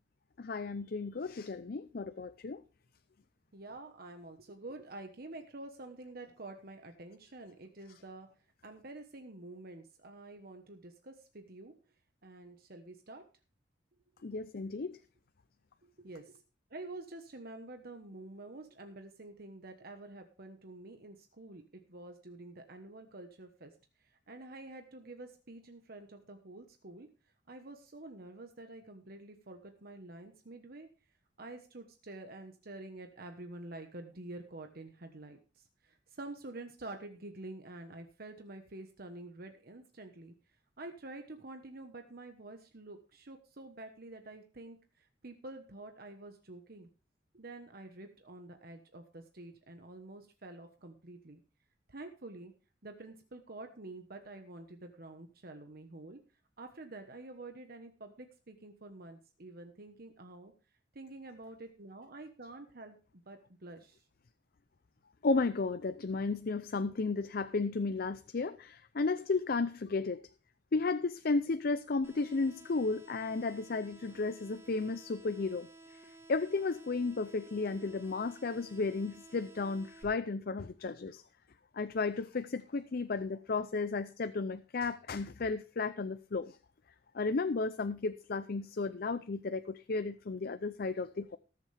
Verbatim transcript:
Hi, I'm doing good. You tell me, what about you? Yeah, I'm also good. I came across something that caught my attention. It is the embarrassing moments I want to discuss with you. And shall we start? Yes, indeed. Yes. I was just remember the mo- most embarrassing thing that ever happened to me in school. It was during the annual culture fest, and I had to give a speech in front of the whole school. I was so nervous that I completely forgot my lines midway. I stood still and staring at everyone like a deer caught in headlights. Some students started giggling, and I felt my face turning red instantly. I tried to continue, but my voice look, shook so badly that I think people thought I was joking. Then I ripped on the edge of the stage and almost fell off completely. Thankfully, the principal caught me, but I wanted the ground shallow me whole. After that, I avoided any public speaking for months, even thinking how thinking about it now, I can't help but blush. Oh my god, that reminds me of something that happened to me last year, and I still can't forget it. We had this fancy dress competition in school, and I decided to dress as a famous superhero. Everything was going perfectly until the mask I was wearing slipped down right in front of the judges. I tried to fix it quickly, but in the process, I stepped on my cap and fell flat on the floor. I remember some kids laughing so loudly that I could hear it from the other side of the hall.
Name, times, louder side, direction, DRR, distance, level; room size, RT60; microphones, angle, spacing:
voice 1, 0.4-2.6 14.2-15.0 65.2-70.2 70.7-75.7 76.3-81.2 81.7-86.6 87.1-91.4, left 3 dB, 50° left, 12 dB, 0.5 m, -34 dB
voice 2, 3.5-8.3 8.6-11.7 12.2-13.2 16.0-16.4 16.7-23.7 24.0-27.1 27.5-30.9 31.4-40.3 40.8-46.9 47.3-51.4 51.9-52.5 52.8-56.2 56.6-60.5 60.9-64.0, right 2 dB, 55° right, 6 dB, 1.2 m, -48 dB
sound 1, 72.0-80.0, right 2 dB, 15° right, 1.4 m, -55 dB
19.0 x 7.3 x 3.4 m, 0.35 s
head